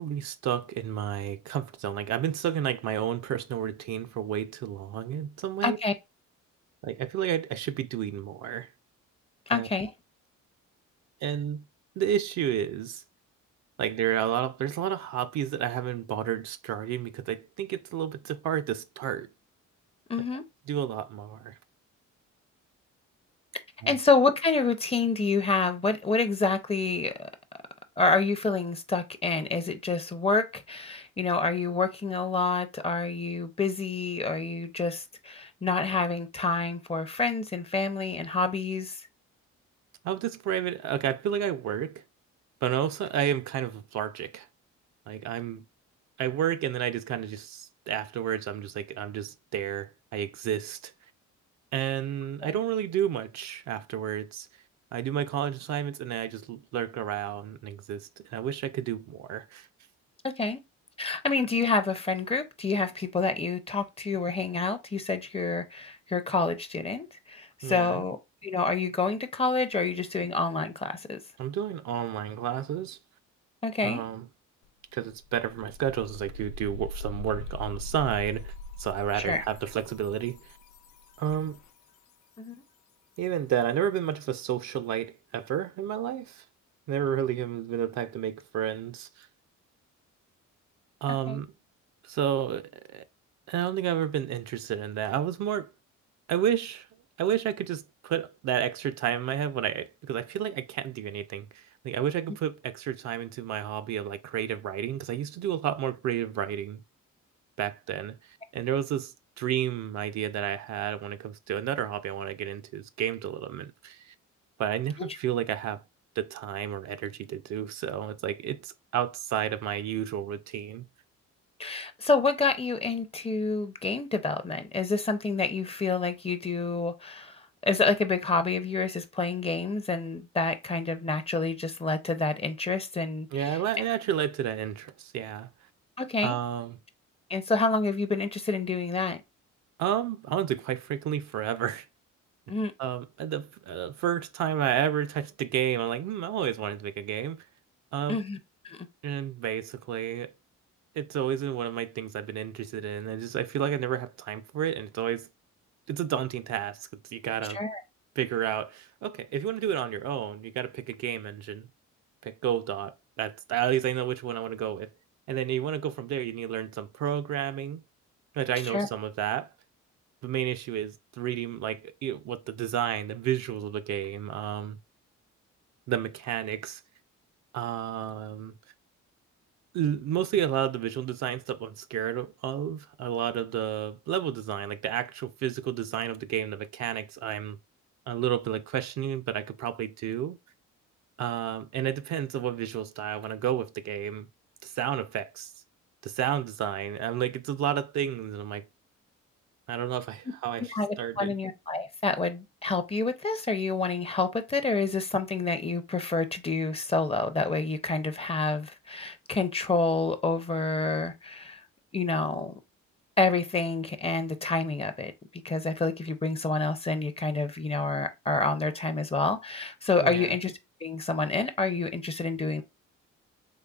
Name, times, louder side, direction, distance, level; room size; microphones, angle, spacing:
voice 1, 0.0-5.8 6.8-8.7 9.5-9.7 11.2-11.6 12.0-13.0 13.8-19.3 20.7-21.6 23.8-24.0 40.0-42.0 42.6-44.5 45.1-45.6 46.2-50.9 51.7-54.5 54.9-59.7 67.6-68.0 71.4-73.0 73.8-74.3 74.9-80.5 81.2-81.6 83.2-86.4 86.9-89.3 91.0-91.5 92.0-93.0 93.5-95.7 96.3-96.9 97.2-106.8 107.6-108.2 108.5-114.1 114.6-115.8 116.2-120.9 133.3-135.5 136.2-136.8 139.8-141.9 142.8-147.4 147.9-148.2 149.0-150.3 151.0-155.3 155.9-157.6 158.2-161.7 162.2-164.9 165.3-167.8 168.3-169.5 170.2-174.8 175.9-176.8 177.5-178.5 179.7-187.6 188.1-190.4 191.2-194.3 194.6-195.5 196.0-198.7 199.7-201.3 220.0-220.3, right 10 dB, 65° right, 0.5 m, -31 dB
voice 2, 5.6-5.9 9.5-9.9 20.1-20.4 23.9-27.1 28.0-39.0 60.2-60.6 61.0-68.2 68.4-71.2 73.6-74.0 79.1-79.4 82.4-82.6 91.3-91.4 115.0-115.1 121.6-133.6 136.0-136.4 137.3-139.2 142.5-142.7 148.1-148.4 148.6-148.8 157.5-157.8 168.6-168.9 200.7-211.6 211.9-212.5 213.2-215.1 215.4-222.6, left 3 dB, 20° left, 0.5 m, -28 dB
sound 1, 74.6-74.7 75.0-81.8, left 2 dB, 80° left, 0.5 m, -41 dB
3.8 x 3.1 x 2.3 m
cardioid pair, 90°, 30 cm